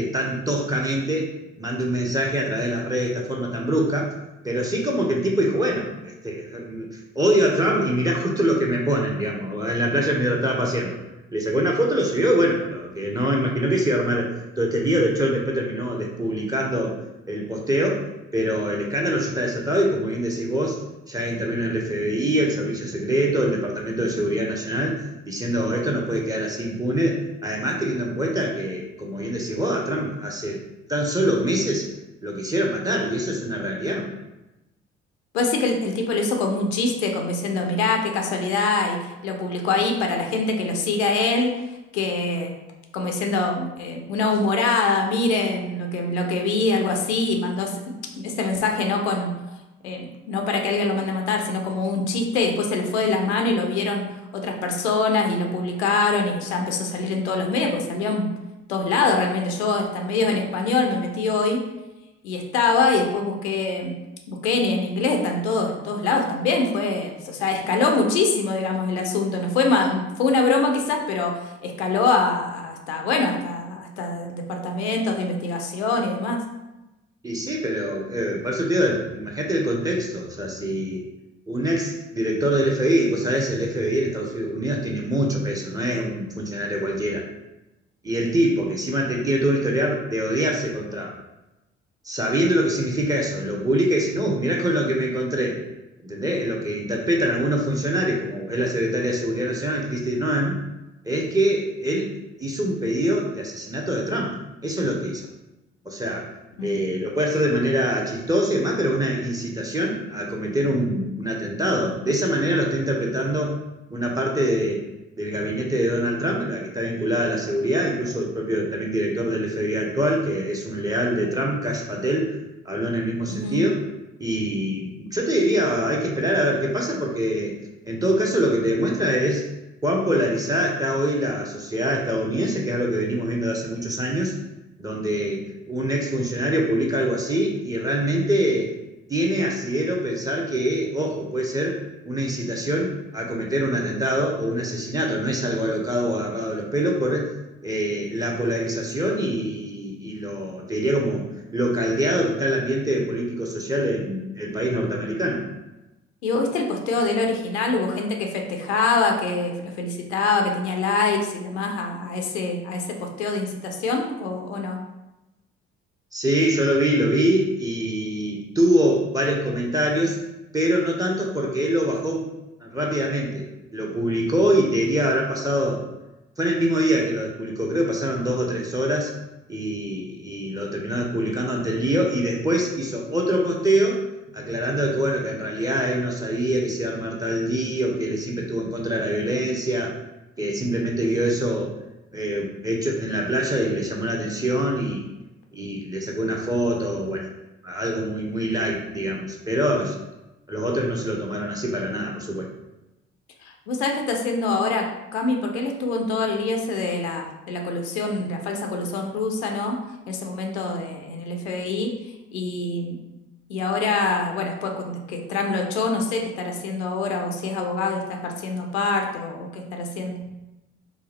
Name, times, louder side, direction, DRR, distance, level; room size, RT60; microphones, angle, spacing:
voice 1, 0.0-4.1 4.4-11.0 11.3-17.0 17.3-18.0 18.3-20.8 21.1-30.6 30.9-31.9 32.2-34.1 77.2-81.0 81.5-87.3 88.0-91.1 92.0-95.6 96.0-100.6 101.0-102.1 102.4-104.4 104.6-105.2 105.8-106.3 106.6-113.6 113.9-114.8 115.2-122.3 122.6-123.8 124.2-127.6 127.9-129.5 129.8-134.3 134.8-138.7 139.1-147.3 147.6-151.2 151.5-155.4 166.1-170.2 170.5-172.3 172.6-175.8 176.4-179.1 179.5-184.0 184.3-189.9 190.4-191.8 192.1-195.0 195.5-197.3 197.6-200.0 200.5-202.5, equal, 10° right, 0 dB, 0.9 m, -24 dB
voice 2, 35.3-41.6 41.9-42.5 42.9-47.8 48.2-49.3 49.8-54.1 54.3-58.3 58.7-61.6 62.2-63.9 64.3-76.4 106.6-106.8 123.3-123.6 156.2-164.8 203.4-209.8 210.1-211.9 212.3-213.0 213.5-220.2, left 3 dB, 75° left, 3 dB, 0.6 m, -24 dB
4.6 x 2.3 x 3.4 m, 0.98 s
figure-of-eight pair, 45°, 33 cm